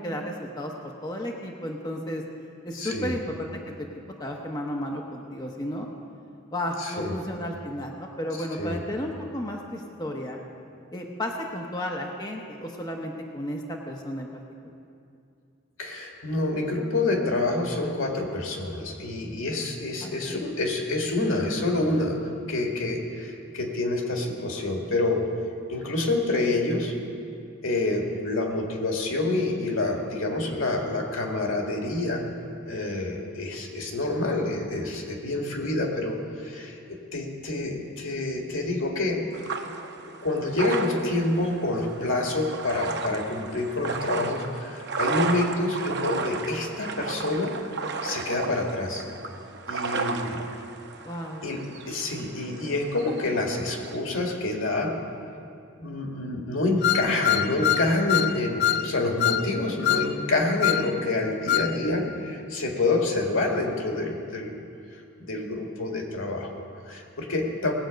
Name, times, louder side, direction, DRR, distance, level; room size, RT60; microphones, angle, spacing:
voice 1, 0.0-2.2 2.6-3.9 4.2-5.9 6.5-10.4 10.9-14.3 14.6-14.7 20.0-20.5 51.0-51.5, equal, 20° left, 0 dB, 0.9 m, -33 dB
voice 2, 2.7-3.2 6.8-7.1 8.6-8.8 15.8-22.2 22.5-25.2 25.7-26.9 27.6-32.2 32.6-39.2 40.0-47.5 48.0-49.0 49.7-50.4 51.4-54.9 55.8-64.5 64.9-67.7, left 2 dB, 80° left, 1 dB, 1.8 m, -27 dB
sound 1, 39.3-54.0, right 4 dB, 55° right, 0.7 m, -34 dB
sound 2, 56.8-58.3 58.6-58.8 59.2-59.4 59.8-60.1 60.6-60.8 61.5-61.7, left 11 dB, 50° left, 0.5 m, -23 dB
19.0 x 7.9 x 5.2 m, 2.5 s
head